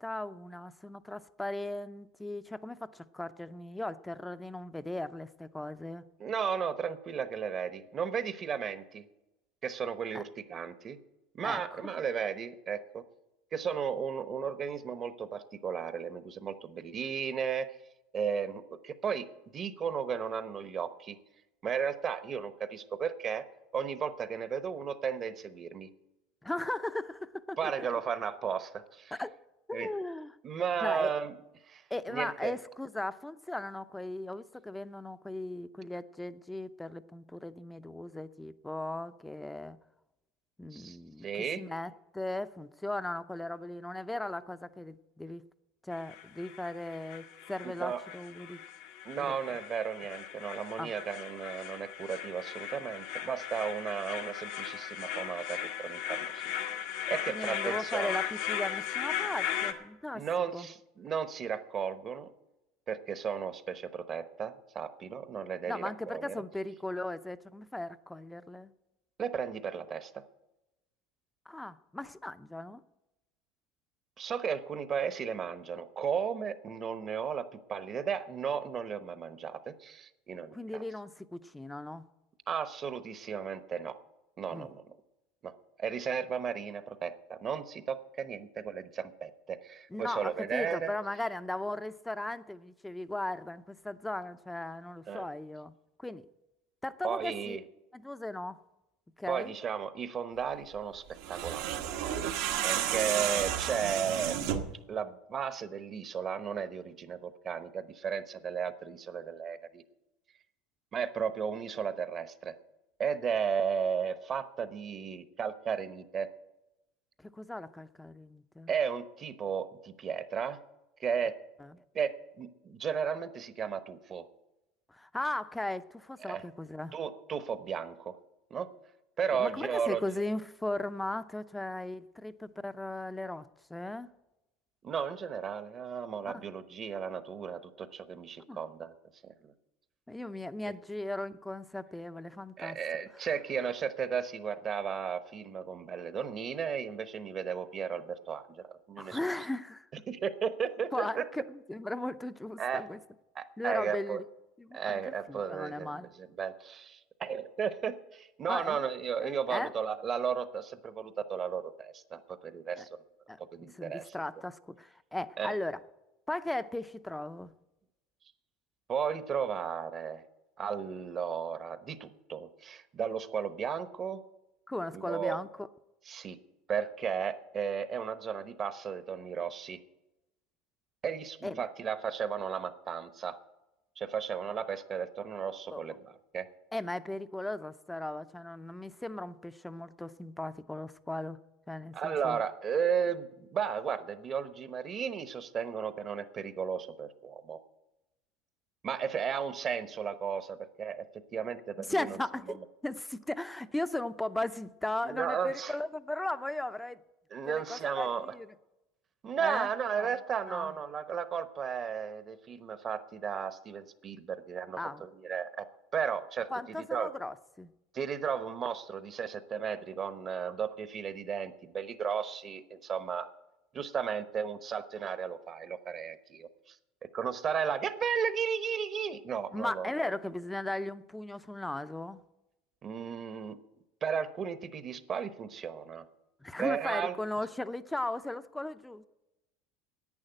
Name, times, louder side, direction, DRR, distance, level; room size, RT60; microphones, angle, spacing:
voice 1, 0.0-6.0 10.1-10.2 11.4-11.9 26.4-27.7 29.1-29.4 29.7-30.3 30.8-31.1 31.9-39.8 40.6-45.4 45.8-48.6 49.2-49.4 50.8-50.9 57.3-60.2 60.5-60.7 65.7-68.7 71.5-72.8 80.5-82.0 84.5-84.7 89.9-95.7 96.0-96.2 96.8-97.6 97.9-98.6 99.2-99.5 117.2-118.7 121.6-121.7 124.9-127.0 129.3-134.1 136.3-136.4 138.5-138.6 140.1-142.8 149.0-149.9 150.9-153.0 153.6-154.3 154.6-156.1 158.5-158.8 159.2-159.7 162.7-162.9 163.3-165.8 166.3-167.5 174.7-175.5 181.4-181.7 185.7-185.8 186.7-191.4 191.7-192.4 201.9-207.0 207.5-208.5 209.4-210.1 210.5-210.7 214.7-215.0 216.5-217.7 229.5-232.2 236.4-239.1, left 1 dB, 5° left, 12 dB, 0.6 m, -37 dB
voice 2, 6.2-9.0 9.6-11.0 11.3-13.0 13.5-17.7 18.1-19.3 19.5-21.2 21.6-23.4 23.7-25.9 27.6-29.1 29.7-29.9 30.4-31.3 31.7-31.8 32.1-32.5 40.7-41.0 41.2-41.6 47.6-48.0 49.0-56.4 57.1-58.1 60.1-62.3 62.9-66.3 69.2-70.2 74.2-80.6 82.5-84.0 84.4-84.8 85.4-85.5 85.8-90.9 95.1-95.3 97.0-97.6 99.3-101.7 102.2-102.3 102.6-109.8 110.9-112.5 113.0-116.3 118.7-120.6 121.0-121.4 121.9-124.2 126.2-126.4 126.9-128.2 128.5-128.7 129.2-130.0 134.8-138.9 139.2-139.5 142.6-149.2 150.1-151.3 152.6-152.8 153.3-154.2 154.7-162.9 163.5-164.1 165.4-165.5 168.9-170.2 170.6-174.2 174.9-175.4 176.1-176.4 176.7-179.8 181.0-183.4 184.0-186.5 191.9-197.6 198.8-201.1 201.3-202.2 205.0-205.7 207.3-208.3 209.2-215.7 215.9-216.5 216.8-217.1 217.9-223.3 223.7-226.7 227.1-230.2 232.8-233.6 234.0-236.1 236.6-237.2, right 7 dB, 35° right, 11 dB, 0.9 m, -34 dB
sound 1, 45.9-59.7, left 10 dB, 75° left, 1.4 m, -37 dB
warp-optimized, 101.2-104.8, right 10 dB, 75° right, 1.3 m, -32 dB
10.5 x 8.8 x 9.0 m, 0.96 s
supercardioid pair, 120°, 0 cm